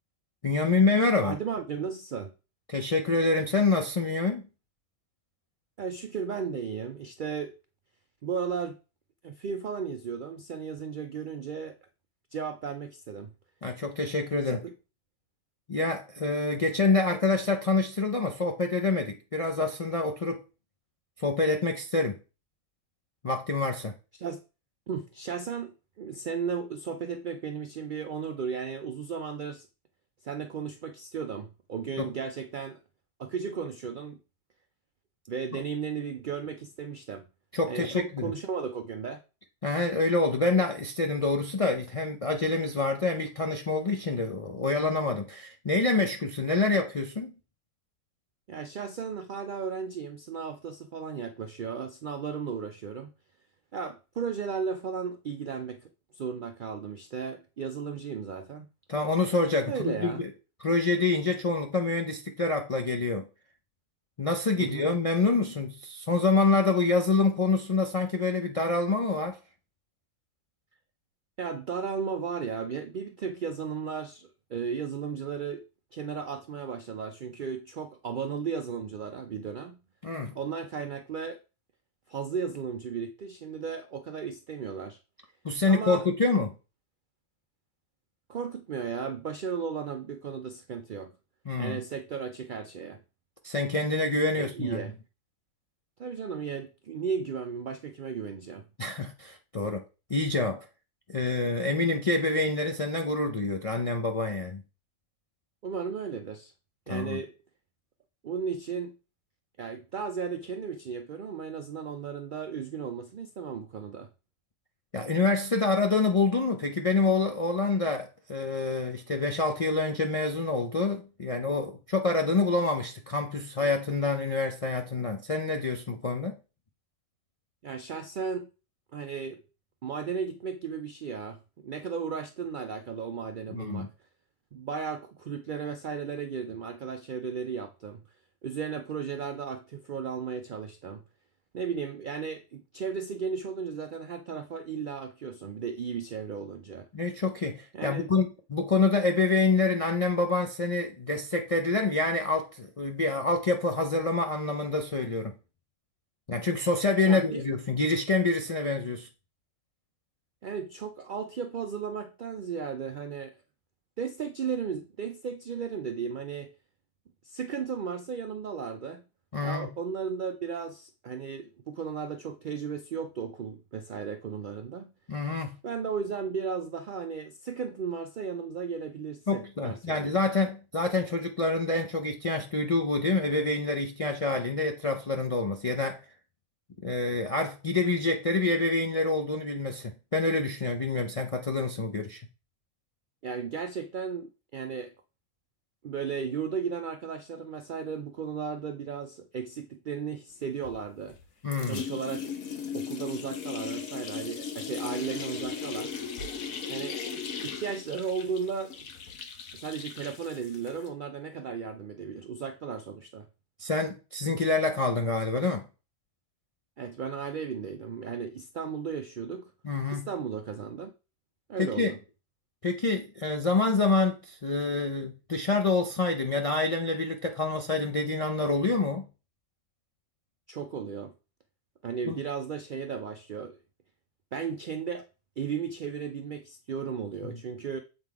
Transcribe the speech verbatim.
Bünyamin Bey merhaba. Adem amcam nasılsın? Teşekkür ederim. Sen nasılsın Bünyamin? E, şükür ben de iyiyim. İşte bu aralar film falan izliyordum. Seni yazınca görünce cevap vermek istedim. Ha, çok teşekkür ederim. Sen- Ya e, geçen de arkadaşlar tanıştırıldı ama sohbet edemedik. Biraz aslında oturup sohbet etmek isterim. Vaktim varsa. Şahs- Şahsen seninle sohbet etmek benim için bir onurdur. Yani uzun zamandır seninle konuşmak istiyordum. O gün Çok, gerçekten akıcı konuşuyordun ve deneyimlerini bir görmek istemiştim. çok E, teşekkür çok ederim. konuşamadık o gün de. Ha, öyle oldu. Ben de istedim doğrusu da hem acelemiz vardı hem ilk tanışma olduğu için de oyalanamadım. Neyle meşgulsün? Neler yapıyorsun? Ya şahsen hala öğrenciyim. Sınav haftası falan yaklaşıyor. Sınavlarımla uğraşıyorum. Ya projelerle falan ilgilenmek zorunda kaldım işte. Yazılımcıyım zaten. Tamam onu soracaktım. Öyle ya. Proje, proje deyince çoğunlukla mühendislikler akla geliyor. Nasıl Hı gidiyor? hı. Memnun musun? Son zamanlarda bu yazılım konusunda sanki böyle bir daralma mı var? Ya daralma var ya. Bir, bir tık yazılımlar, e, yazılımcıları kenara atmaya başladılar. Çünkü çok abanıldı yazılımcılara bir dönem. Hı. Ondan kaynaklı fazla yazılımcı birikti. Şimdi de o kadar istemiyorlar. Bu seni Ama korkutuyor mu? korkutmuyor ya. Başarılı olana bir konuda sıkıntı yok. Hı. Yani sektör açık her şeye. Sen kendine E, güveniyorsun yani. iyi. Tabii canım ya, niye güvenmeyeyim? Başka kime güveneceğim? Doğru. İyi cevap. Ee, eminim ki ebeveynlerin senden gurur duyuyordur. Annen baban yani. Umarım öyledir. Tamam. Yani bunun için yani daha ziyade kendim için yapıyorum ama en azından onların da üzgün olmasını istemem bu konuda. Ya üniversitede aradığını buldun mu? Peki benim oğla- oğlan da e, işte beş altı yıl önce mezun oldu. Yani o çok aradığını bulamamıştı. Kampüs hayatından, üniversite hayatından. Sen ne diyorsun bu konuda? Yani şahsen hani madene gitmek gibi bir şey ya. Ne kadar uğraştığınla alakalı o madeni bulmak. Hmm. Bayağı kulüplere vesairelere girdim. Arkadaş çevreleri yaptım. Üzerine projelerde aktif rol almaya çalıştım. Ne bileyim yani çevresi geniş olunca zaten her tarafa illa akıyorsun. Bir de iyi bir çevre olunca. Ne çok iyi. Ya bu, Yani konu- bu konuda ebeveynlerin, annen baban seni desteklediler mi? Yani alt bir altyapı hazırlama anlamında söylüyorum. Yani çünkü sosyal birine ya bir benziyorsun, girişken birisine benziyorsun. yani çok altyapı hazırlamaktan ziyade hani destekçilerimiz destekçilerim de diyeyim hani sıkıntım varsa yanımdalardı. Ya Hı. onların da biraz hani bu konularda çok tecrübesi yoktu okul vesaire konularında. Hı hı. Ben de o yüzden biraz daha hani sıkıntın varsa yanımıza Çok gelebilirsin güzel. Yani versiyonundayım. zaten zaten çocukların da en çok ihtiyaç duyduğu bu değil mi? Ebeveynleri ihtiyaç halinde etraflarında olması ya da e, artık gidebilecekleri bir ebeveynleri olduğunu bilmesi. Ben öyle düşünüyorum. Bilmiyorum sen katılır mısın bu görüşe? Yani gerçekten yani böyle yurda giden arkadaşlarım vesaire bu konularda biraz eksikliklerini hissediyorlardı. Sonuç Hmm. olarak okuldan uzaktalar vesaire. Hani şey ailelerinden uzaktalar. Yani ihtiyaçları olduğunda sadece telefon edebilirler ama onlar da ne kadar yardım edebilir? Uzaktalar sonuçta. Sen sizinkilerle kaldın galiba değil mi? Evet ben aile evindeydim. Yani İstanbul'da yaşıyorduk. Hı hı. İstanbul'da kazandım. Öyle oldu. Peki peki e, zaman zaman e, dışarıda olsaydım ya da ailemle birlikte kalmasaydım dediğin anlar oluyor mu? Çok oluyor. Hani biraz da şeye de başlıyor. Ben kendi evimi çevirebilmek istiyorum oluyor. Çünkü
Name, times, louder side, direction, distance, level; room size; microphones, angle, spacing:
voice 1, 0.4-1.4 2.7-4.4 13.6-14.6 15.7-20.4 21.2-22.2 23.2-23.9 32.0-32.1 37.5-38.3 39.6-47.3 58.9-60.3 60.6-63.3 64.2-69.4 80.0-80.3 85.4-86.5 91.5-91.8 93.4-94.8 98.8-99.8 100.1-100.7 101.1-104.6 106.9-107.2 114.9-126.4 133.5-133.9 146.9-155.3 156.3-159.1 169.3-169.7 175.1-175.6 179.3-186.0 186.8-192.2 201.4-201.8 213.6-215.6 219.6-220.1 221.6-222.0 222.6-229.1 232.1-232.2, left 3 dB, 55° left, 0.3 m, -27 dB
voice 2, 1.2-2.3 5.8-7.5 8.2-8.8 9.2-11.8 12.3-13.3 14.5-14.7 24.1-24.4 24.9-29.7 30.2-32.8 33.2-34.2 35.3-37.2 37.7-39.2 48.5-53.1 53.7-58.7 59.7-60.2 64.6-64.9 71.4-75.6 75.9-79.8 80.3-81.4 82.1-85.0 85.7-86.1 88.3-91.1 91.6-93.0 94.3-94.9 96.0-98.6 105.6-106.5 106.9-107.4 108.2-109.0 109.6-114.1 127.6-128.5 128.9-129.4 129.8-133.9 134.5-138.0 138.4-141.0 141.5-146.9 147.7-148.1 157.0-157.4 160.4-163.4 164.0-166.5 167.2-169.0 169.4-174.9 175.6-180.2 193.2-194.9 195.8-201.2 201.7-202.3 202.7-206.0 206.7-207.0 207.4-208.8 209.5-213.3 216.8-219.5 219.9-220.9 221.5-222.0 230.5-231.1 231.8-233.6 234.3-235.0 235.4-237.8, right 6 dB, 80° right, 0.4 m, -35 dB
sound 1, 200.6-201.3 201.5-210.9, left 6 dB, 75° left, 1.3 m, -37 dB
7.3 x 3.8 x 4.6 m
omnidirectional pair, 1.5 m